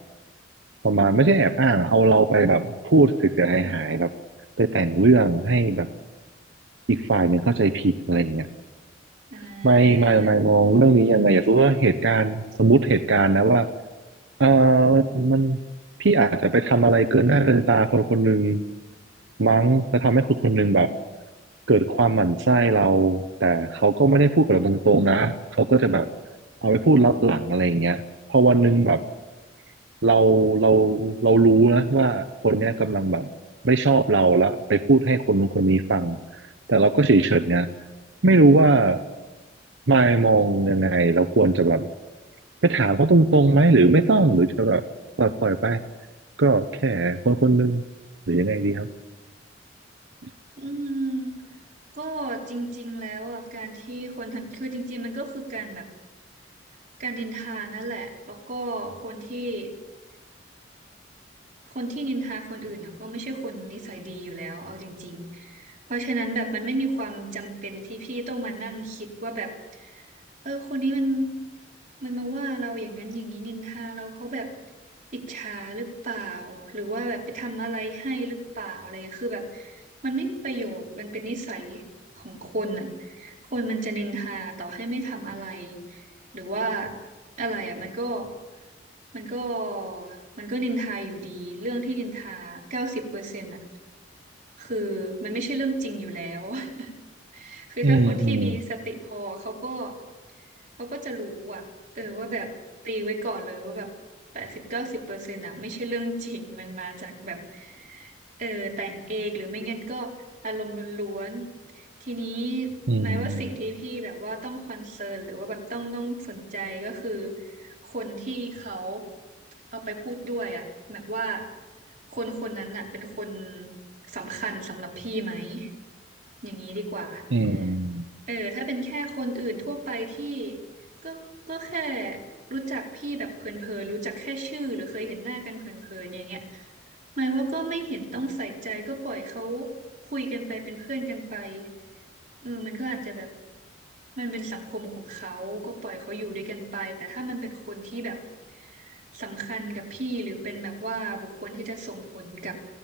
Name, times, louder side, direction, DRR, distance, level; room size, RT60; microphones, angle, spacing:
voice 1, 0.8-4.1 4.6-5.9 6.9-8.5 9.6-13.7 14.4-15.6 16.0-18.6 19.4-20.9 21.7-26.0 26.6-28.0 28.3-29.0 30.0-33.3 33.6-36.2 36.7-37.7 38.2-39.0 39.9-41.9 42.6-44.8 45.2-45.8 46.4-47.8 48.3-48.9 97.8-98.5 112.9-113.4 127.3-128.0, right 3 dB, 90° right, 9 dB, 0.9 m, -19 dB
voice 2, 9.3-10.3 50.6-51.4 51.9-55.9 57.0-59.7 61.7-70.1 70.4-71.3 72.0-74.5 75.1-81.8 82.2-86.1 86.3-86.9 87.4-88.3 89.1-93.6 94.6-96.9 97.3-99.9 100.8-101.7 101.9-102.5 102.8-103.9 104.3-108.1 108.4-110.1 110.4-119.1 119.7-121.5 122.1-123.7 124.1-125.7 126.4-127.7 128.3-130.6 131.0-132.2 132.5-136.7 137.2-139.7 140.1-141.7 142.4-143.3 144.2-148.2 148.5-152.5, right 2 dB, 45° right, -1 dB, 4.5 m, -33 dB
27.5 x 17.0 x 7.4 m, 1.2 s
head